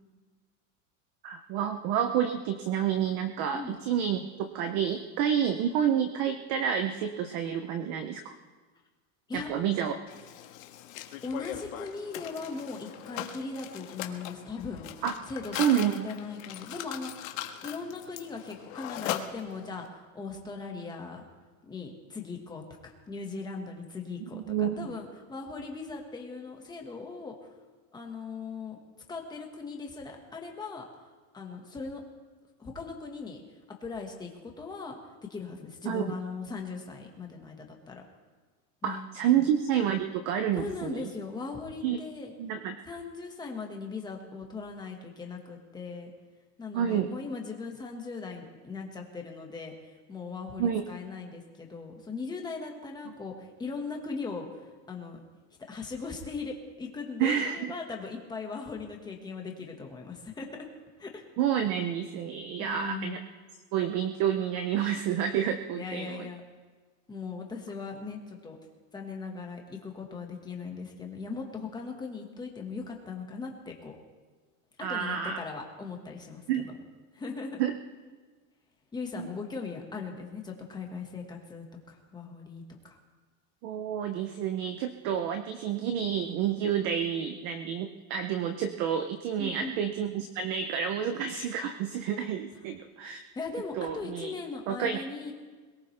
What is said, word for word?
あ、ワワーホリってちなみになんか、いちねんとかでいっかい日本に帰ったらリセットされる感じなんですか？いや、なんかビザを。同じ国ではもういっかいきりだと思います、多分。あ、制度が変わってない感じ。でもあの、いろんな国が結構カナダ行っても、じゃあ、オーストラリアに次行こうとか、ニュージーランドに次行こうとか、多分、ワーホリビザっていうの制度を、あのー、使ってる国ですらあれば、あのそれの他の国にアプライしていくことはできるはずです。自分があのさんじゅっさいまでの間だったら。あ、さんじゅっさいまでとかあるんですね。そうなんですよ。ワーホリってさんじゅっさいまでにビザを取らないといけなくて、なので、はい、もう今自分さんじゅう代になっちゃってるので、もうワーホリ使えないんですけど、はい、そうにじゅう代だったらこういろんな国をあのはしごしていくんで、まあ多分いっぱいワーホリの経験はできると思います。そうなんですね。いやー、すごい勉強になります。ありがとうございます。いやいやいや、もう私はね、ちょっと残念ながら行くことはできないんですけど、いや、もっと他の国行っといてもよかったのかなって、こう、後になってからは思ったりしますけど。ゆいさんもご興味あるんですね。ちょっと海外生活とか、ワーホリとか。そうですね。ちょっと私ギリにじゅう代なんで、あ、でもちょっと1年、あといちねんしかないから難しいかもしれないですけど。いや、でもあといちねんの間に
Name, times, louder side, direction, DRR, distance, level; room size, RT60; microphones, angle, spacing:
voice 1, 1.2-8.4 9.3-9.9 15.0-15.1 15.6-16.1 24.3-24.9 35.9-36.1 38.8-41.1 41.8-42.0 42.4-42.8 46.7-47.1 50.6-50.8 57.2-57.7 61.4-63.2 63.7-66.3 74.8-75.4 76.5-76.7 77.6-77.7 79.2-79.3 83.6-93.2 93.8-94.3 94.7-95.0, right 9 dB, 25° right, 8 dB, 0.4 m, -29 dB
Mechanisms, 10.1-19.9, left 12 dB, 65° left, 1.4 m, -40 dB
voice 2, 11.2-14.9 15.3-21.2 21.6-27.4 27.9-28.8 29.1-30.9 31.3-32.0 32.6-33.4 33.7-38.0 38.8-39.0 40.5-42.3 42.9-46.1 46.6-55.2 55.6-60.7 61.0-61.3 62.6-63.2 65.7-66.4 67.1-68.6 68.9-74.0 74.9-76.7 77.1-77.6 78.9-83.0 89.4-89.8 93.3-95.3, left 4 dB, 10° left, 1 dB, 1.4 m, -39 dB
22.0 x 18.0 x 3.3 m, 1.4 s
supercardioid pair, 175°, 43 cm